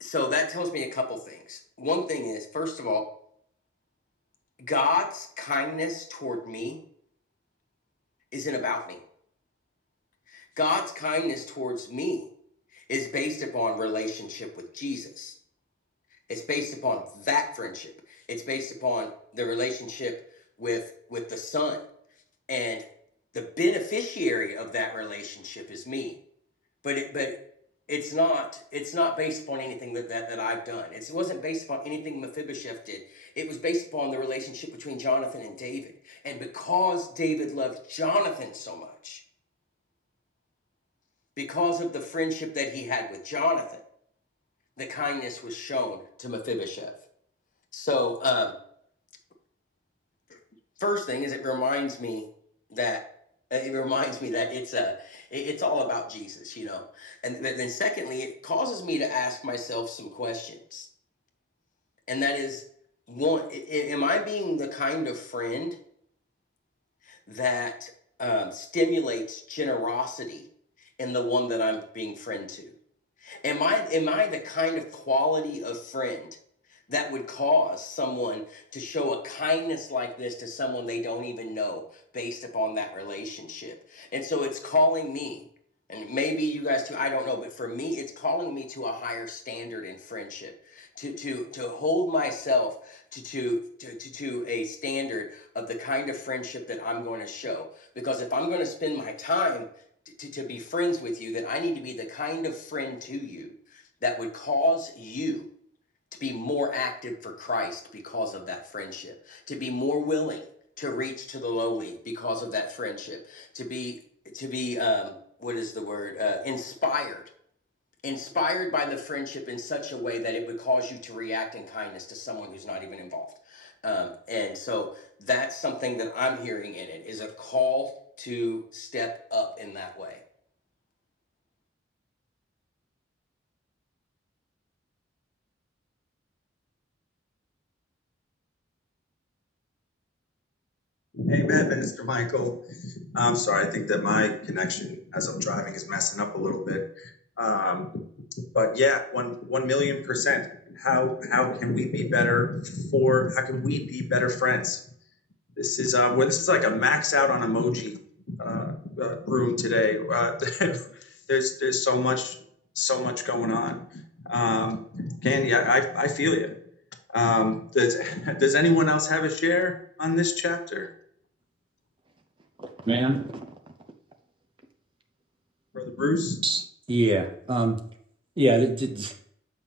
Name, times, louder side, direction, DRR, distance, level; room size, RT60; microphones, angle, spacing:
voice 1, 0.0-3.0 4.7-6.8 8.3-9.0 10.3-12.3 12.7-15.3 16.3-20.1 20.6-20.8 21.1-21.8 22.5-22.8 23.3-26.1 26.8-27.3 27.9-39.2 41.4-43.8 44.8-46.9 47.7-48.5 50.3-50.4 50.8-52.2 52.7-53.0 53.5-60.9 62.1-62.6 63.1-65.8 67.1-67.9 68.2-70.4 71.0-72.7 73.2-76.3 76.9-81.8 82.1-85.4 85.9-99.7 100.2-105.4 106.2-110.4 110.8-114.0 114.3-117.2 118.0-127.9 128.2-130.2, left 2 dB, 45° left, 4 dB, 1.0 m, -29 dB
voice 2, 141.1-142.5 142.8-147.1 147.4-148.0 148.4-154.8 155.6-158.0 158.3-160.8 161.3-162.3 162.8-166.6 167.1-169.7 170.0-170.9 175.7-176.4, left 3 dB, 70° left, 7 dB, 0.7 m, -25 dB
voice 3, 172.6-173.4 176.4-176.6 176.9-177.8 178.4-179.1, right 1 dB, 30° right, 6 dB, 0.8 m, -24 dB
7.0 x 5.3 x 2.9 m, 0.64 s
head